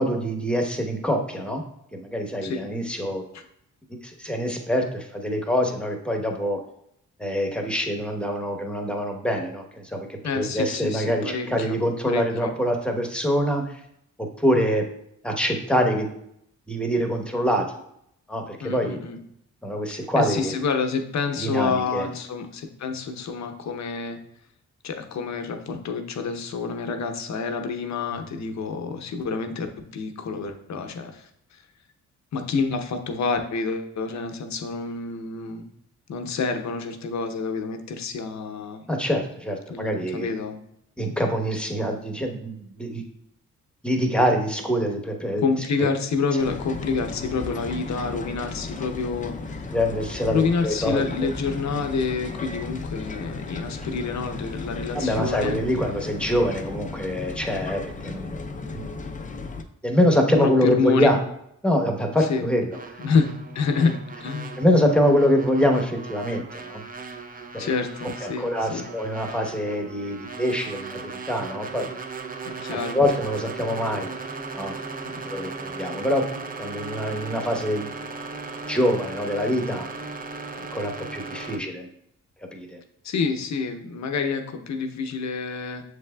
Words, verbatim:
modo di di essere in coppia, no, che magari sai Sì. all'inizio i s sei inesperto e fai delle cose, no, che poi dopo, ehm, capisci che non andavano che non andavano bene, no, che ne so, perché Eh potrebbe sì, essere sì, sì, magari cercare di parecchio, controllare parecchio. troppo l'altra persona, oppure accettare che di vedere controllati, no, perché Mh, poi mh, mh. sono queste Eh qua sì, sì, le guarda, se penso a dinamiche. insom se penso insomma a come cioè a come il rapporto che c'ho adesso con la mia ragazza era prima, ti dico sicuramente ero più piccolo, però cioè ma chi me l'ha fatto fare, capito? Cioè nel senso non non servono certe cose, capito? Mettersi a Ah certo, certo, magari capito? incaponirsi a dice di litigare, discutere per per discutere Complicarsi proprio la complicarsi proprio la vita, rovinarsi proprio prendersela per per i rovinarsi la le soldi. giornate e quindi comunque inasprire, no, l la Vabbè, ma sai quelli lì relazione. quando sei giovane comunque c'è, eh, perché non nemmeno sappiamo quello Troppi che ormoni. voglia no, vabbè, a parte Sì. quello. Nemmeno sappiamo quello che vogliamo effettivamente, no, cioè perché Certo, comunque sì, ancora sì. siamo in una fase di di crescita, di maturità, no, poi tante Chiaro. volte non lo sappiamo mai, no, quello che vogliamo, però quando in una in una fase giovane, no, della vita è ancora un po' più difficile capire. Sì, sì, magari ecco è più difficile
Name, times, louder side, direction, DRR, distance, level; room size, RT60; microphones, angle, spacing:
voice 1, 0.0-1.6 1.9-3.2 4.0-6.6 7.2-13.7 14.4-14.9 15.2-16.1 16.7-17.7 18.3-19.0 19.6-20.5 21.4-22.1 38.9-40.3 41.0-43.0 43.8-45.4 45.8-45.9 49.7-51.0 54.9-58.8 59.8-61.2 61.6-62.8 64.6-66.8 67.5-67.7 68.2-71.9 72.7-74.2 74.5-74.8 75.3-76.2 76.6-77.9 78.7-79.9 80.5-81.9 82.5-82.8, equal, 5° left, 2 dB, 0.9 m, -24 dB
voice 2, 10.2-11.8 12.0-12.5 18.6-19.2 19.9-24.2 24.8-31.6 32.3-35.6 36.1-38.9 39.7-40.6 45.4-49.6 50.3-55.6 60.4-61.1 62.2-62.4 63.0-63.3 63.5-63.9 64.2-64.6 67.6-68.9 72.4-73.0 75.0-75.2 83.0-85.8, left 4 dB, 60° left, 6 dB, 0.7 m, -28 dB
sound 1, 46.4-59.6, left 3 dB, 25° left, 0.5 m, -35 dB
sound 2, 62.7-81.6, right 4 dB, 25° right, 0.5 m, -37 dB
7.0 x 3.3 x 2.2 m, 0.74 s
supercardioid pair, 60°, 32 cm